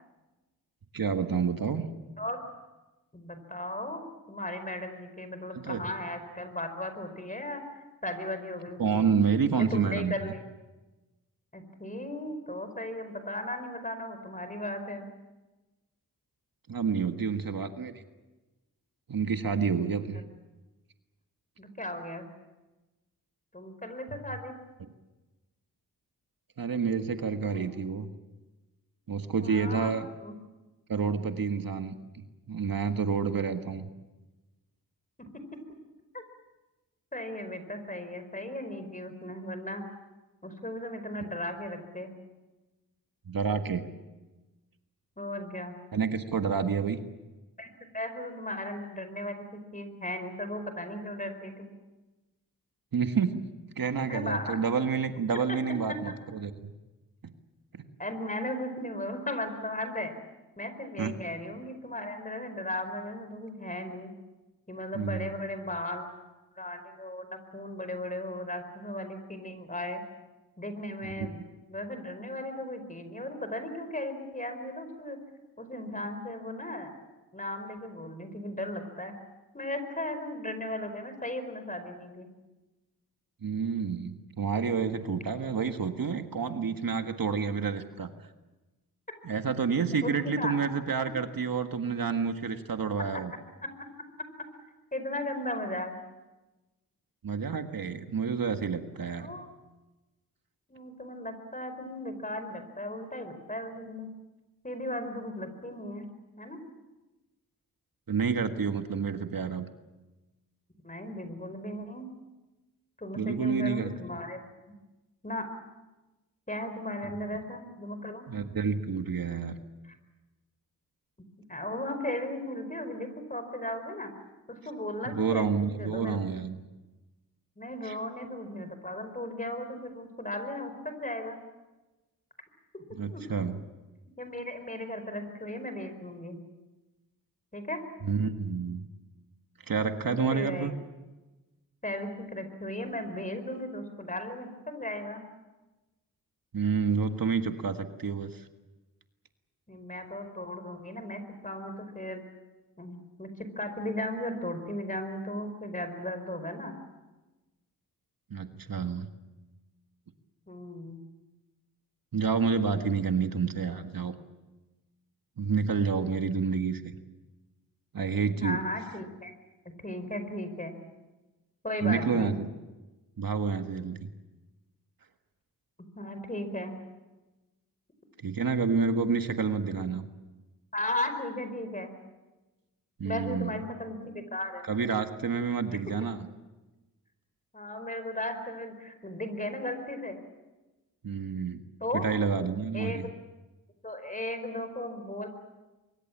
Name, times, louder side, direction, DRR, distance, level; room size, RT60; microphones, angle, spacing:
voice 1, 0.9-1.8 5.5-5.8 8.8-10.3 16.7-18.0 19.1-20.2 26.6-28.1 29.1-30.1 30.9-31.9 32.5-33.9 43.3-43.9 45.9-47.0 52.9-53.4 53.8-56.7 57.2-57.3 57.7-57.9 61.0-61.1 64.9-65.3 71.2-71.4 83.4-88.1 89.2-93.3 97.2-99.3 108.1-109.7 113.1-113.9 117.0-117.1 118.3-119.6 125.1-126.6 127.8-128.0 132.9-133.5 138.0-138.9 139.7-140.7 146.5-148.4 158.3-159.1 162.1-164.1 165.4-166.9 167.9-168.6 171.8-172.5 173.2-174.1 178.2-180.0 183.0-183.6 184.7-186.2 191.0-191.6 191.9-193.1, right 6 dB, 70° right, 7 dB, 1.7 m, -29 dB
voice 2, 3.1-9.1 9.7-10.4 11.5-15.1 19.8-19.9 21.6-22.3 23.5-24.5 27.4-27.7 29.4-29.9 30.2-30.3 35.3-35.6 36.1-36.2 37.1-39.8 40.4-42.1 45.2-45.7 47.6-51.7 54.1-54.6 55.5-55.6 55.9-56.0 58.0-60.1 60.6-64.1 64.7-66.1 66.6-70.0 70.6-71.4 71.7-75.2 75.6-76.9 77.3-79.1 79.5-82.3 90.0-90.8 93.1-93.2 93.6-93.7 94.9-95.9 99.2-99.5 100.7-104.1 104.6-106.1 106.4-106.6 110.8-112.1 113.0-114.4 115.2-115.5 116.5-118.3 121.5-124.1 124.5-126.2 127.6-131.4 132.7-132.8 133.1-133.2 134.2-136.4 137.5-137.8 140.1-140.7 141.8-145.2 149.7-152.2 152.8-156.8 160.5-161.0 168.3-169.3 169.6-170.8 171.6-172.4 175.9-176.8 180.7-181.9 183.0-184.6 185.7-185.8 187.5-190.2 191.8-192.1 192.7-193.1 193.8-195.3, left 1 dB, 20° left, 9 dB, 4.8 m, -36 dB
24.0 x 23.5 x 7.3 m, 1.1 s
cardioid pair, 55°, 37 cm